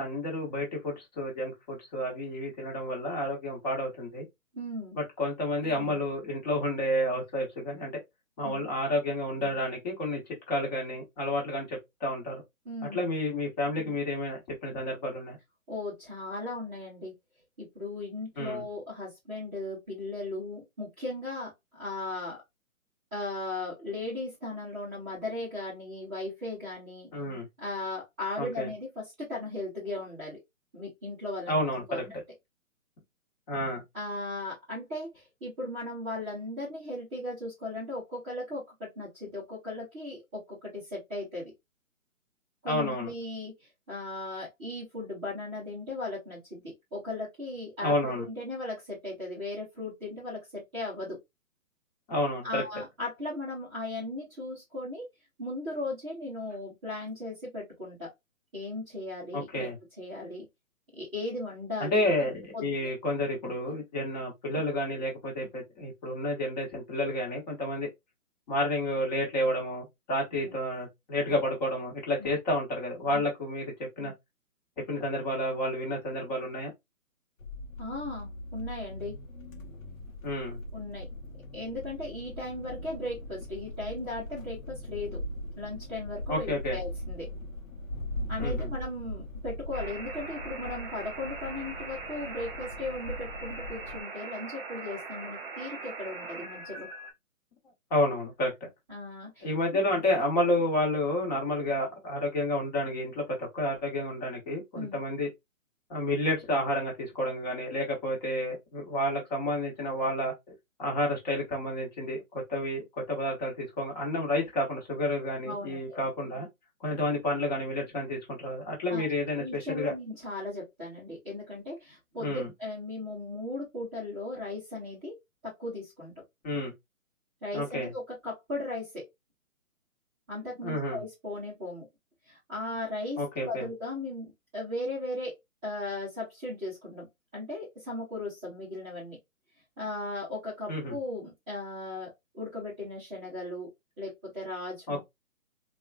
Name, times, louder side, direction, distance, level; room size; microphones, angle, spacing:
voice 1, 0.0-4.2 5.0-7.9 8.4-10.2 10.5-12.4 12.8-15.4 18.4-18.6 27.1-27.5 28.4-28.7 31.5-32.2 33.5-33.8 42.7-43.1 47.8-48.2 52.1-52.6 59.3-59.8 61.8-67.9 68.5-74.1 74.9-76.7 80.2-80.6 86.3-86.8 88.4-88.7 97.9-98.7 99.4-105.3 105.9-110.3 110.8-112.8 113.1-116.5 116.8-119.9 122.2-122.5 126.4-126.7 127.5-127.9 130.6-131.0 133.2-133.7 140.7-140.9 144.9-145.0, left 1 dB, 30° left, 1.3 m, -30 dB
voice 2, 4.5-5.0 8.4-8.7 12.6-13.0 15.7-17.1 17.6-22.4 23.1-27.1 27.6-30.4 30.7-31.6 31.9-32.0 33.9-41.5 42.6-47.9 48.2-51.2 52.4-55.0 55.4-58.1 58.5-59.7 60.0-60.4 60.9-62.0 62.5-62.7 70.4-70.6 72.2-72.3 73.1-73.3 77.8-79.2 80.7-81.1 81.5-85.2 85.6-87.3 88.3-96.9 98.9-99.5 104.7-105.0 115.4-116.1 116.9-117.0 118.9-119.0 119.4-125.1 125.4-126.1 127.4-129.0 130.3-131.9 132.2-135.3 135.6-137.1 137.3-139.2 139.8-143.7 144.0-145.0, left 2 dB, 5° right, 0.5 m, -37 dB
sound 1, 77.4-94.0, left 1 dB, 65° left, 0.9 m, -40 dB
sound 2, 89.7-97.1, right 4 dB, 40° right, 0.9 m, -41 dB
3.5 x 2.4 x 2.2 m
figure-of-eight pair, 140°, 42 cm